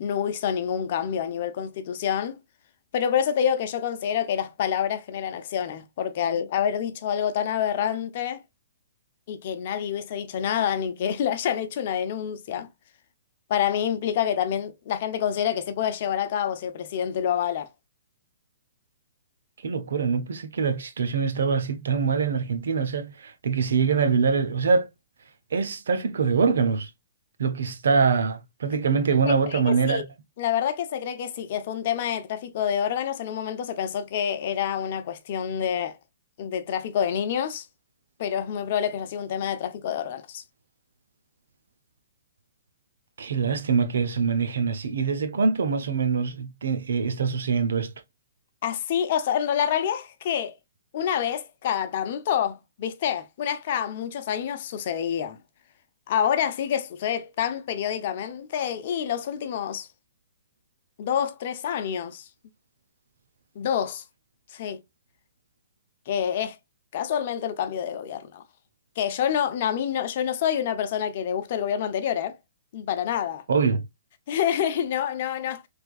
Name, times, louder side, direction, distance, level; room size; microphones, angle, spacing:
voice 1, 0.0-2.4 2.9-8.4 9.3-12.7 13.5-17.7 29.3-30.0 30.4-36.0 36.4-37.7 38.2-40.4 48.6-50.6 50.9-55.4 56.1-59.9 61.0-62.3 63.6-64.0 64.5-64.8 66.1-66.6 66.9-68.4 69.0-72.4 72.7-73.4 74.3-75.7, left 9 dB, 50° left, 0.7 m, -27 dB
voice 2, 19.6-24.9 25.5-26.9 27.4-30.0 43.2-47.9 73.5-73.9, right 5 dB, 80° right, 0.8 m, -24 dB
4.5 x 3.4 x 2.3 m
hypercardioid pair, 145°, 0 cm